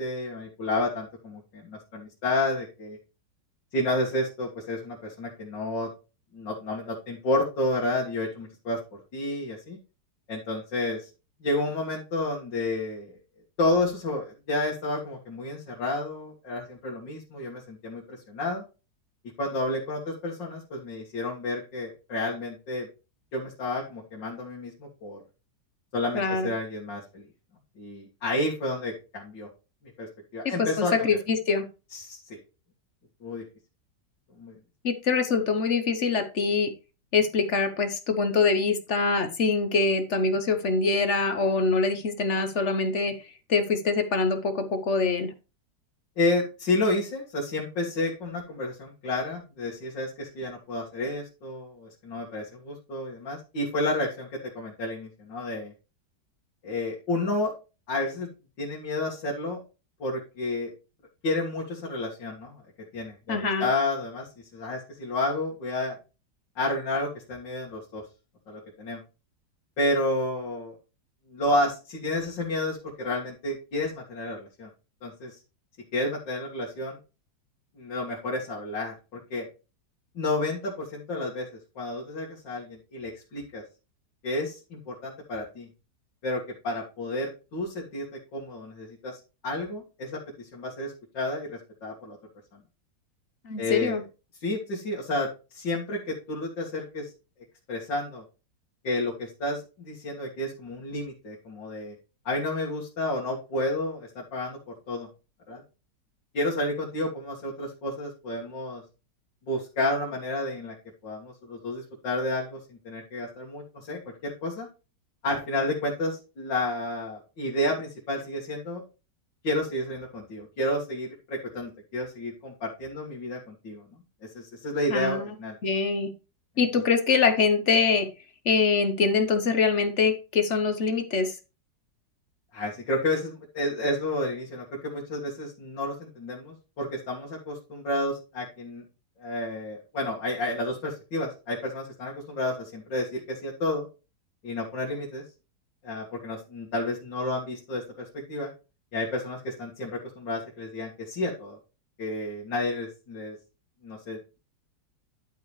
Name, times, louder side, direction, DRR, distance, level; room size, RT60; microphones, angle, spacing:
voice 1, 0.0-3.0 3.7-5.9 6.3-9.8 10.3-11.0 11.4-13.2 13.6-18.6 19.4-22.9 23.3-25.2 25.9-27.3 27.8-29.5 30.0-30.1 30.3-31.2 31.9-32.4 33.2-33.4 34.4-34.6 46.2-55.7 56.6-57.5 57.9-58.3 58.6-59.6 60.0-60.7 61.2-62.6 62.9-66.0 66.6-68.0 68.5-69.0 69.8-70.8 71.3-74.7 75.0-75.4 75.9-77.0 77.8-79.5 80.1-81.5 81.8-83.6 84.2-85.7 86.2-92.2 93.6-94.0 94.4-97.1 97.7-98.2 98.8-101.9 102.3-104.6 104.9-105.1 105.5-105.6 106.3-108.8 109.5-110.7 111.0-114.7 115.2-118.8 119.4-123.8 124.2-125.6 126.6-126.7 132.5-138.8 139.2-143.9 144.4-145.2 145.8-148.5 148.9-151.6 152.0-153.4 153.8-154.4, left 2 dB, 85° left, -3 dB, 2.7 m, -31 dB
voice 2, 26.1-26.5 30.6-31.6 34.8-36.7 37.1-43.2 43.5-45.3 63.3-63.7 93.4-94.0 124.9-125.3 125.6-126.1 126.6-128.1 128.4-131.3, left 4 dB, 50° left, 9 dB, 1.1 m, -24 dB
11.5 x 5.5 x 3.2 m, 0.30 s
omnidirectional pair, 1.9 m